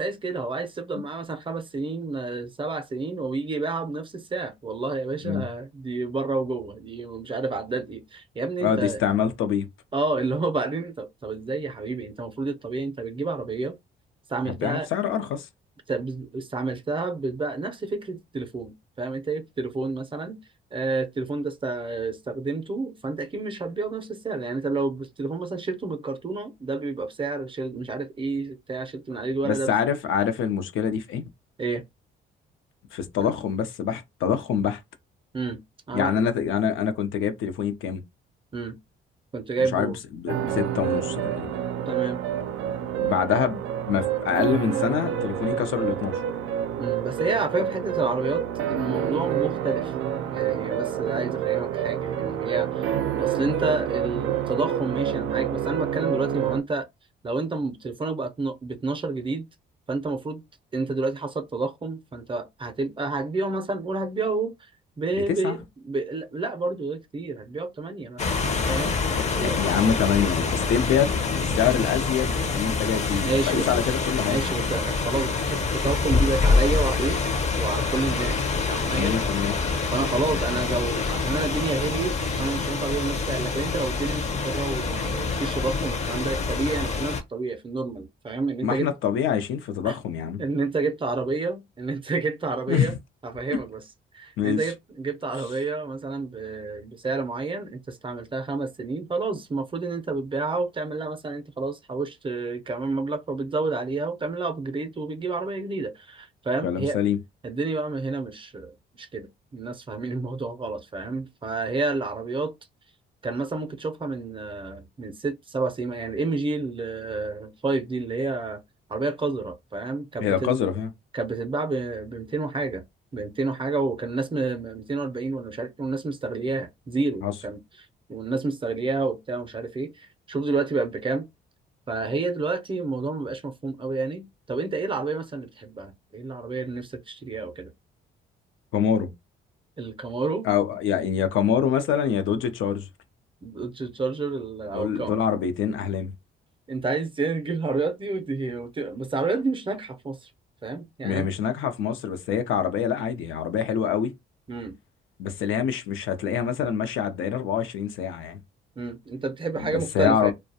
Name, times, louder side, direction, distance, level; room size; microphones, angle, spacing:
voice 1, 0.0-9.0 9.9-13.8 14.3-14.9 15.9-20.4 20.7-29.7 31.6-31.8 35.3-35.6 35.9-36.2 38.5-38.8 39.3-40.0 41.9-42.2 46.8-48.4 48.7-49.9 50.3-56.9 57.2-59.5 59.9-60.4 60.7-64.7 65.0-69.0 69.3-69.6 73.2-73.7 74.3-77.2 77.6-79.2 79.9-82.1 82.4-88.9 89.8-90.0 90.4-92.9 93.2-93.8 94.1-107.0 107.4-112.6 113.2-118.6 118.9-120.6 121.1-122.8 123.1-131.3 131.9-137.7 139.8-140.8 143.4-145.2 146.7-150.3 150.6-151.3 154.5-154.8 158.8-160.3, right 3 dB, 25° right, 0.5 m, -29 dB
voice 2, 8.6-9.7 14.5-15.5 29.4-31.2 32.9-34.8 35.9-38.0 39.7-41.5 43.0-43.6 43.9-46.2 65.1-65.6 69.4-74.4 78.9-79.6 88.6-90.4 92.7-92.9 94.4-94.6 106.6-107.2 120.2-120.9 127.2-127.3 138.7-139.1 140.4-142.9 144.7-146.1 151.0-154.1 155.2-158.4 159.6-160.3, left 8 dB, 80° left, 0.5 m, -25 dB
sound 1, 40.3-56.6, right 10 dB, 85° right, 0.4 m, -28 dB
sound 2, 68.2-87.2, left 4 dB, 35° left, 0.5 m, -26 dB
2.3 x 2.1 x 2.6 m
cardioid pair, 90°, 20 cm